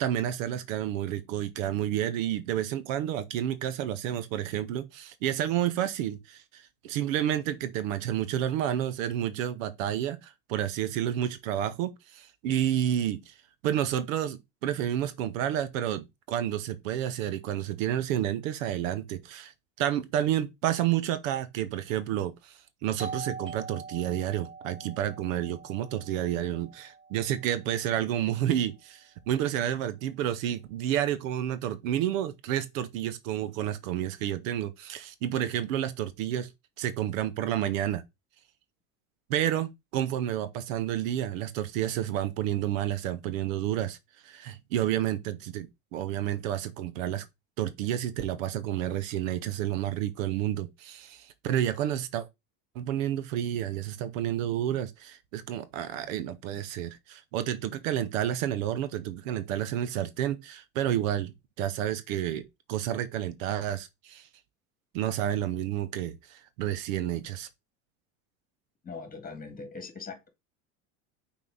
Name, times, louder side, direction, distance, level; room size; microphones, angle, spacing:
voice 1, 0.0-13.3 13.6-19.5 19.8-36.5 36.8-38.0 39.3-44.0 44.2-47.3 47.6-52.3 52.7-64.3 64.9-67.5, right 11 dB, 80° right, 0.9 m, -30 dB
Doorbell, 23.0-28.4, right 4 dB, 30° right, 1.2 m, -44 dB
voice 2, 68.8-70.3, left 4 dB, 20° left, 2.0 m, -41 dB
5.8 x 4.1 x 3.9 m
supercardioid pair, 95°, 39 cm